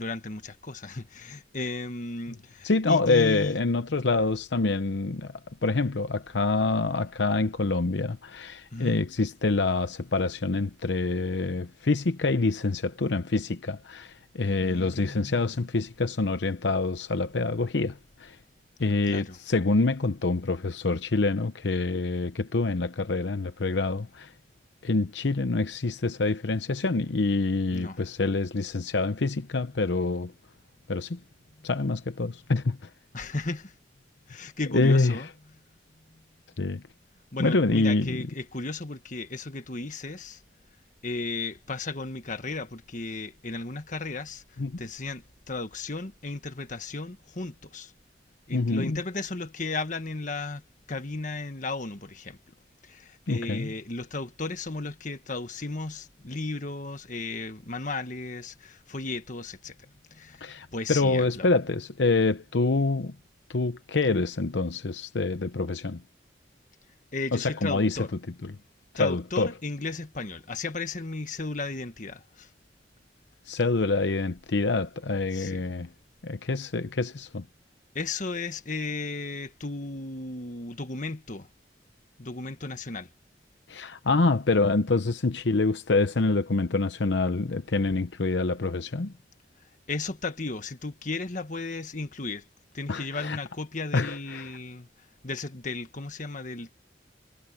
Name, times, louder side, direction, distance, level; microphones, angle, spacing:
voice 1, 0.0-3.6 8.7-9.0 14.6-15.6 19.1-19.4 27.7-28.0 31.6-31.7 33.1-33.7 34.3-35.3 36.1-36.2 37.3-40.4 41.0-44.4 44.8-47.9 48.5-50.6 50.9-52.4 52.8-61.5 67.1-68.1 69.0-72.5 75.3-75.7 77.9-81.5 82.2-83.1 89.9-92.4 92.7-94.9 95.2-96.7, left 3 dB, 45° left, 1.5 m, -35 dB
voice 2, 2.6-5.3 5.6-18.4 18.8-24.3 24.8-30.3 30.9-31.2 31.6-32.8 34.7-35.2 36.6-36.8 37.4-38.2 44.6-44.8 48.5-49.0 53.3-53.7 60.4-63.1 63.5-66.0 67.3-68.0 68.9-69.5 73.5-75.9 76.2-77.4 83.7-89.1 92.9-93.4 93.9-94.5, left 3 dB, 75° left, 0.8 m, -26 dB
head